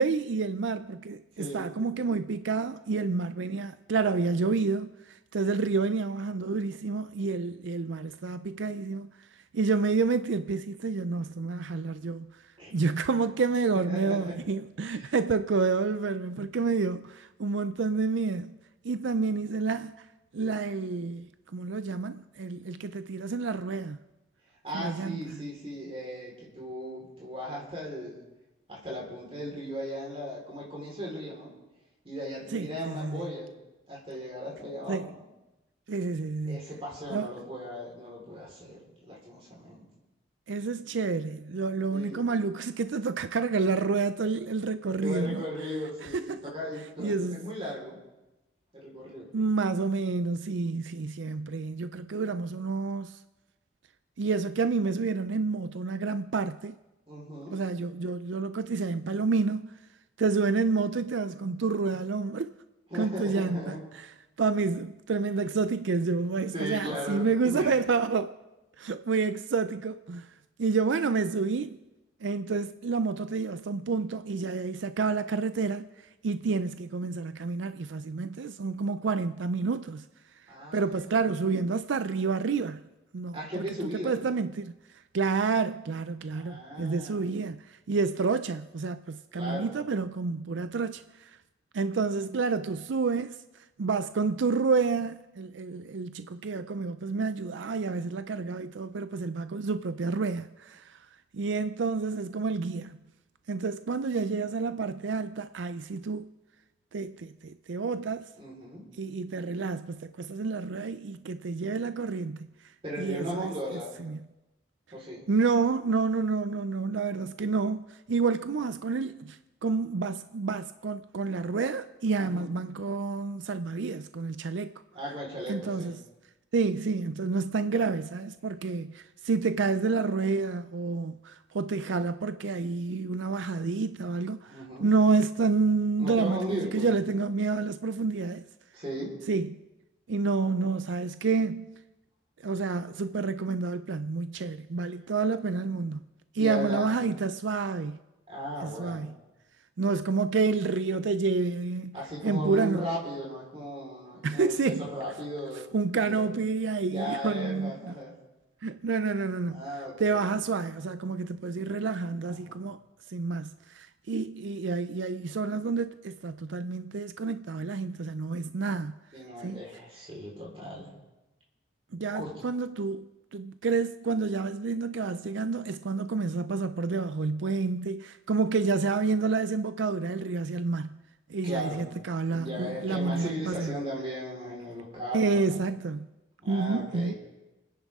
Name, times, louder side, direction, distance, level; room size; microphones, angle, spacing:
voice 1, 0.0-9.1 9.5-12.3 12.7-18.5 18.8-19.9 20.3-24.0 24.7-25.2 32.5-33.2 34.9-35.1 35.9-36.6 37.1-37.3 40.5-45.4 46.0-46.4 47.0-47.4 49.3-53.2 54.2-56.7 57.5-59.7 60.2-62.5 62.9-63.8 64.4-68.3 68.8-70.3 70.6-71.8 72.2-75.9 76.2-80.0 80.7-82.8 83.1-83.8 84.0-84.7 85.1-91.3 91.7-93.4 93.8-101.0 101.3-103.0 103.5-106.3 106.9-108.3 109.0-112.5 113.0-113.5 114.0-114.2 115.3-124.7 125.5-126.0 126.5-134.6 134.8-138.4 139.3-139.6 140.1-141.7 142.4-146.0 146.3-148.0 148.6-149.1 149.8-152.0 152.2-152.8 154.2-154.9 155.7-158.0 158.6-159.6 160.0-162.8 163.1-169.0 169.4-169.6 171.9-181.0 181.3-183.8 185.1-186.1 186.5-187.1, right 4 dB, 85° right, 0.5 m, -29 dB
voice 2, 1.4-1.8 12.6-12.7 13.7-14.3 14.9-15.1 24.6-28.2 28.7-31.6 32.0-33.5 33.9-35.2 36.5-39.8 41.9-42.3 45.0-48.0 48.7-49.3 57.1-57.6 62.9-63.8 66.5-67.8 80.5-81.3 83.3-84.2 86.3-87.4 89.3-89.7 108.4-108.9 112.8-113.9 114.9-115.3 122.2-122.5 124.9-125.9 134.4-134.9 136.0-136.9 138.7-139.1 146.4-146.9 148.3-149.1 151.9-155.7 156.0-156.2 156.9-158.1 159.5-160.3 162.2-162.6 169.1-170.9 172.1-172.3 181.4-185.6 186.4-187.2, equal, 30° right, 4.3 m, -37 dB
30.0 x 10.5 x 3.6 m
head